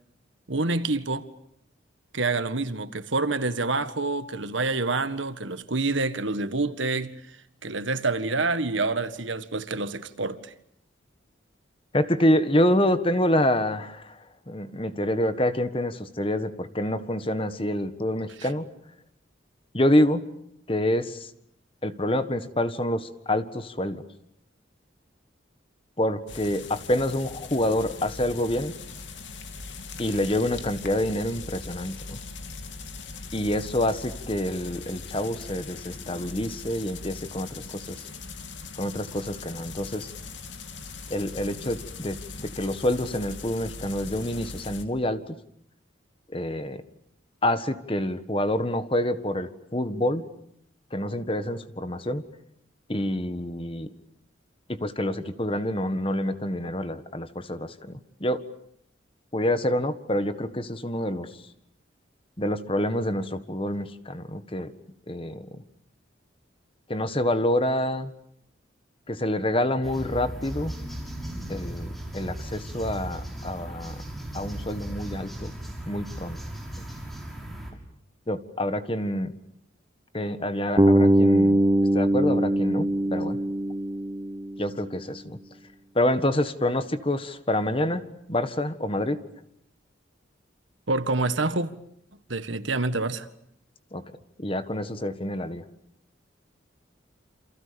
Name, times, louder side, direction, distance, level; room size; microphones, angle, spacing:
voice 1, 0.5-1.3 2.1-7.1 7.6-10.5 18.4-18.5 90.9-91.7 92.3-93.3, right 3 dB, 80° right, 1.8 m, -27 dB
voice 2, 11.9-18.6 19.7-20.2 20.7-21.3 21.8-24.0 26.0-28.7 30.0-32.2 33.3-38.0 38.8-40.1 41.1-45.3 46.3-46.8 47.4-50.2 50.9-52.2 52.9-53.9 54.7-58.4 59.3-61.3 62.4-64.7 65.1-65.6 66.9-68.1 69.1-70.7 71.5-74.0 74.3-75.5 75.9-76.4 76.8-76.9 78.3-79.3 80.1-81.6 81.9-83.4 84.6-85.4 85.9-88.0 88.3-89.2 93.9-94.0 94.4-95.6, left 1 dB, 30° left, 1.6 m, -27 dB
sound 1, 26.3-44.8, left 4 dB, 70° left, 2.9 m, -40 dB
sound 2, 69.8-77.7, right 1 dB, ahead, 6.3 m, -37 dB
Bass guitar, 80.8-84.9, right 1 dB, 20° right, 1.2 m, -21 dB
29.0 x 27.5 x 7.0 m
head